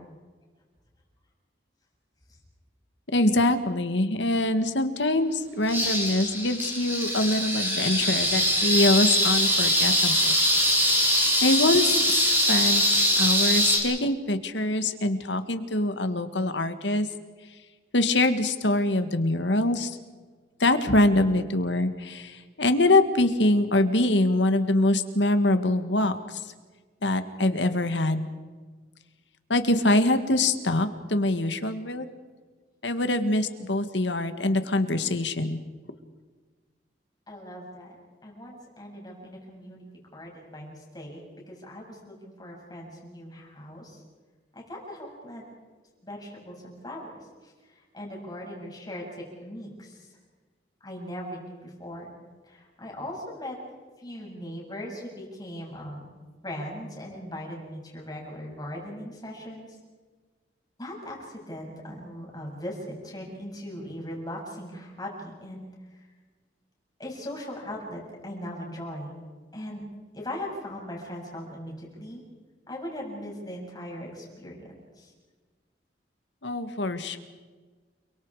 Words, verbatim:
Exactly. And sometimes randomness gives you a little adventure that feels unforgettable. I once spent hours taking pictures and talking to a local artist who shared the story of the murals. That random detour ended up picking or being one of the most memorable walks that I've ever had. Like if I had to stuck to my usual route, I would have missed both the art and the conversation. I love that. I once ended up in a community garden by mistake because I was looking for a friend's new house. I got to help plant vegetables and flowers, and the gardener shared techniques I never knew before. I also met few neighbors who became um, friends and invited me to regular gardening sessions. That accidental uh, visit turned into a relaxing hobby and a social outlet I now enjoy. And if I had found my friend's help immediately, I would have missed the entire experience. Oh, for sure.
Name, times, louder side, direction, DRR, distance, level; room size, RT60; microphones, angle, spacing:
voice 1, 3.1-10.4 10.8-17.1 17.9-20.0 20.6-26.4 27.0-28.3 29.5-32.1 32.8-35.6 76.4-77.2, left 2 dB, 80° left, 9 dB, 1.9 m, -24 dB
sound 1, 5.7-13.8, equal, 15° right, 6.8 m, -23 dB
voice 2, 37.3-37.9 38.2-39.9 40.1-41.2 41.5-44.0 44.6-45.4 46.0-47.1 47.4-49.1 49.4-50.1 50.8-52.1 52.5-53.6 54.0-56.2 56.4-59.7 60.8-62.8 63.0-65.6 65.9-66.1 67.0-69.2 69.5-69.8 70.1-72.2 72.7-74.7 75.0-75.1, left 1 dB, 20° left, -2 dB, 7.6 m, -39 dB
30.0 x 23.5 x 5.0 m, 1.4 s
head